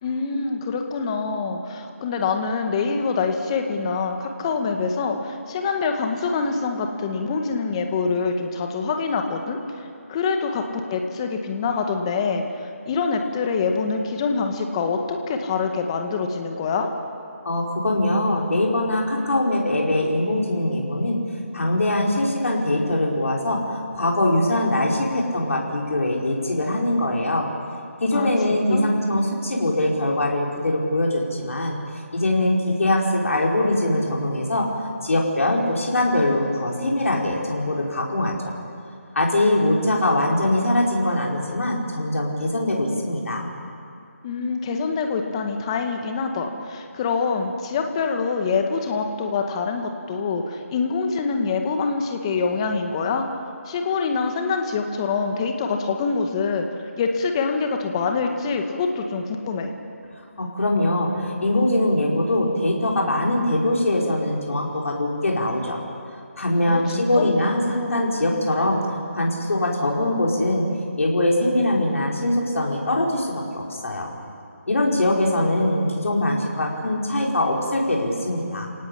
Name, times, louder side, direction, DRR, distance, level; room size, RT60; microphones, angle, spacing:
voice 1, 0.0-16.9 28.1-28.3 28.7-28.9 44.2-53.3 53.7-59.7 66.6-67.3, left 4 dB, 20° left, 4 dB, 1.9 m, -25 dB
voice 2, 17.5-21.2 21.5-23.6 23.9-27.5 28.0-31.8 32.1-34.7 35.0-38.3 39.1-43.5 60.4-65.8 66.4-68.8 69.1-70.6 71.0-74.1 74.7-78.7, left 1 dB, 65° left, -2 dB, 5.3 m, -22 dB
29.0 x 18.0 x 8.6 m, 2.5 s
figure-of-eight pair, 165°, 8 cm